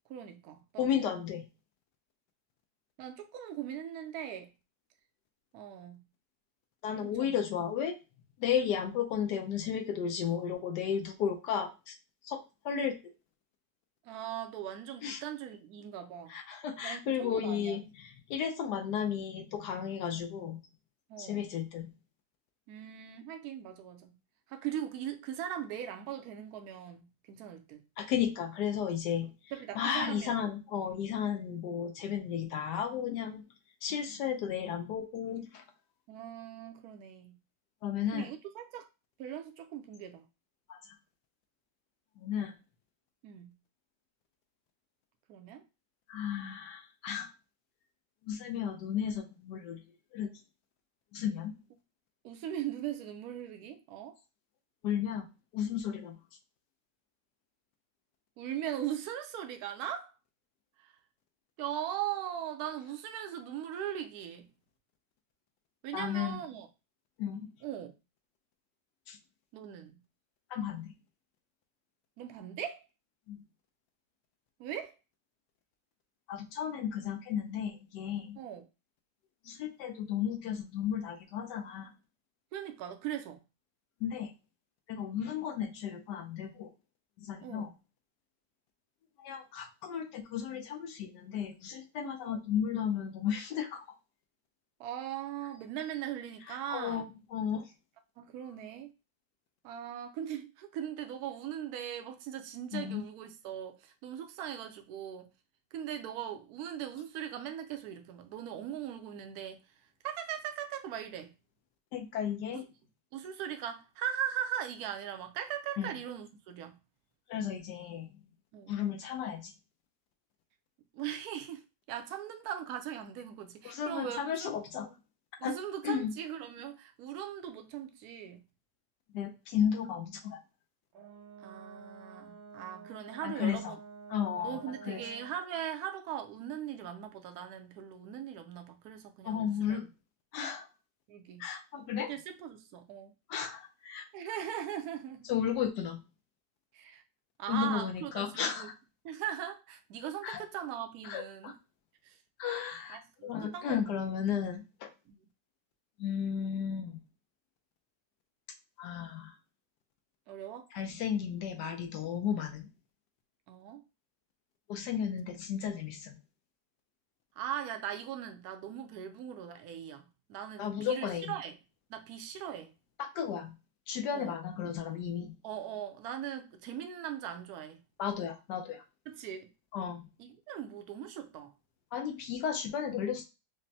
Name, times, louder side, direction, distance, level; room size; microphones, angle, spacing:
voice 1, 0.1-0.9 3.0-4.5 5.5-6.0 7.0-7.4 14.0-16.3 16.8-17.8 21.1-21.5 22.7-24.1 24.5-27.8 29.2-30.6 36.1-37.4 38.1-38.9 39.2-40.3 43.2-43.5 45.3-45.7 52.2-54.2 58.4-60.1 60.8-60.9 61.6-64.5 65.8-66.7 67.6-67.9 69.5-70.0 72.2-72.8 74.6-75.0 78.4-78.7 82.5-83.4 87.4-87.7 92.2-92.5 94.8-97.1 98.2-98.9 99.6-105.3 105.7-109.6 110.0-111.3 112.5-112.6 113.1-116.8 118.5-118.8 120.9-124.5 125.4-128.4 131.4-133.8 134.4-139.9 141.1-141.5 141.9-143.1 144.1-145.3 146.7-147.0 147.4-148.7 149.0-151.6 152.0-152.2 152.9-154.0 155.1-155.3 160.3-160.7 163.5-163.8 167.4-171.6 171.9-172.7 174.1-174.4 175.4-177.8 179.1-179.5 180.2-181.5, right 10 dB, 70° right, 1.0 m, -40 dB
voice 2, 0.8-1.5 6.8-8.0 8.4-11.9 12.2-12.4 12.6-13.0 15.0-15.2 16.3-20.6 21.2-21.9 28.0-29.3 29.8-33.4 33.8-35.6 37.8-38.3 40.7-40.8 42.2-42.6 46.1-47.3 48.3-49.8 50.1-50.3 51.1-51.5 54.8-55.3 55.5-56.2 65.9-66.4 67.2-67.5 69.1-69.2 70.5-70.9 73.3-73.4 76.3-78.4 79.5-81.9 84.0-84.3 84.9-86.7 87.2-87.7 89.2-93.8 96.5-97.6 102.7-103.0 111.9-112.6 115.8-115.9 117.3-118.1 118.7-119.5 123.6-124.9 125.4-125.6 125.8-126.1 129.1-130.4 133.2-133.7 134.1-135.0 139.2-139.8 140.3-140.7 141.4-142.1 143.3-144.1 145.3-146.0 147.5-148.7 150.2-150.4 151.0-151.5 152.4-154.9 156.0-157.0 158.8-159.3 160.7-162.7 164.7-166.2 170.6-171.3 173.0-173.5 173.9-175.3 178.0-178.8 179.7-180.1 181.9-183.3, left 8 dB, 70° left, 1.1 m, -34 dB
Brass instrument, 130.9-135.4, right 5 dB, 90° right, 1.6 m, -49 dB
5.2 x 2.1 x 2.7 m
omnidirectional pair, 2.0 m